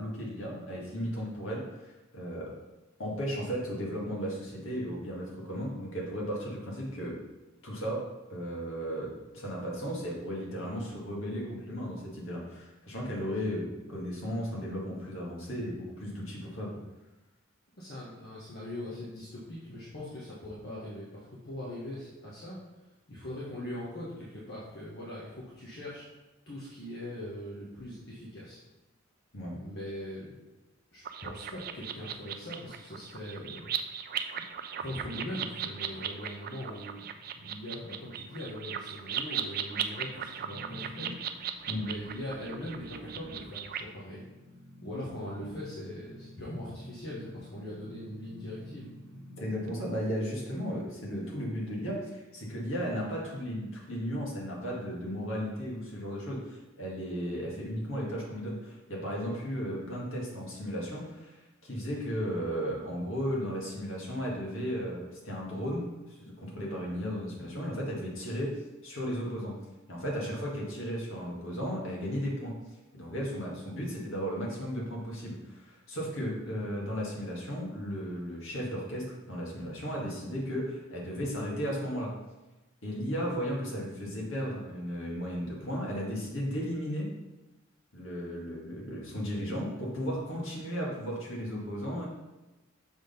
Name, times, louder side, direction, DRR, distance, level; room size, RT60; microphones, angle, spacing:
voice 1, 0.0-2.5 3.0-7.2 7.6-8.0 8.3-16.7 29.3-29.6 41.6-41.9 49.4-68.5 68.8-69.5 69.9-72.5 72.9-82.1 82.8-87.1 87.9-92.1, equal, 65° left, -3 dB, 1.9 m, -35 dB
voice 2, 17.8-22.6 23.1-26.0 26.5-28.6 29.6-30.4 30.9-33.7 34.8-37.1 37.3-41.1 41.8-44.3 44.8-48.9 76.5-76.7, left 1 dB, 50° left, -7 dB, 1.3 m, -41 dB
sound 1, 31.0-43.8, right 8 dB, 45° right, 0.4 m, -37 dB
sound 2, 40.1-49.7, equal, 75° right, 0.7 m, -50 dB
6.3 x 3.8 x 5.2 m, 1.1 s
head